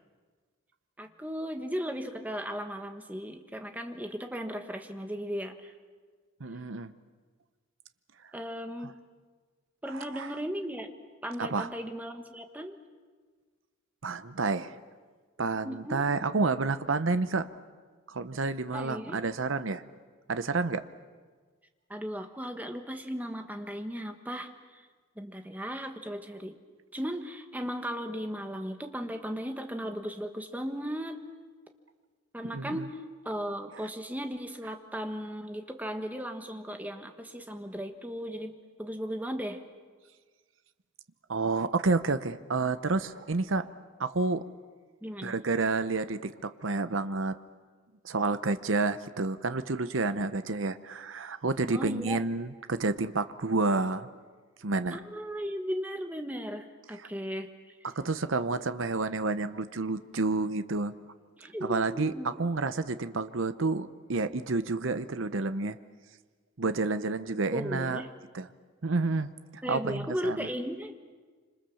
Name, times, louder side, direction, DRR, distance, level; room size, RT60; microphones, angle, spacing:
voice 1, 1.0-5.7 8.3-8.9 9.8-10.9 11.2-12.8 15.6-16.0 18.7-19.2 21.9-24.8 25.2-26.6 26.9-31.2 32.3-38.5 38.8-39.6 45.0-45.4 51.7-52.2 54.9-57.5 61.4-62.3 67.5-68.1 69.6-71.0, equal, 10° right, 5 dB, 1.5 m, -36 dB
voice 2, 6.4-6.9 8.8-8.9 9.9-10.3 11.4-11.7 14.0-14.8 15.4-17.5 18.1-19.8 20.3-20.8 32.4-32.8 41.3-43.7 44.0-44.4 45.2-47.4 48.0-54.1 54.6-55.0 57.8-60.9 61.6-65.8 66.6-68.0 68.3-68.5 68.8-69.3 69.7-70.5, right 3 dB, 75° right, 12 dB, 0.8 m, -29 dB
26.5 x 26.5 x 7.1 m, 1.5 s
head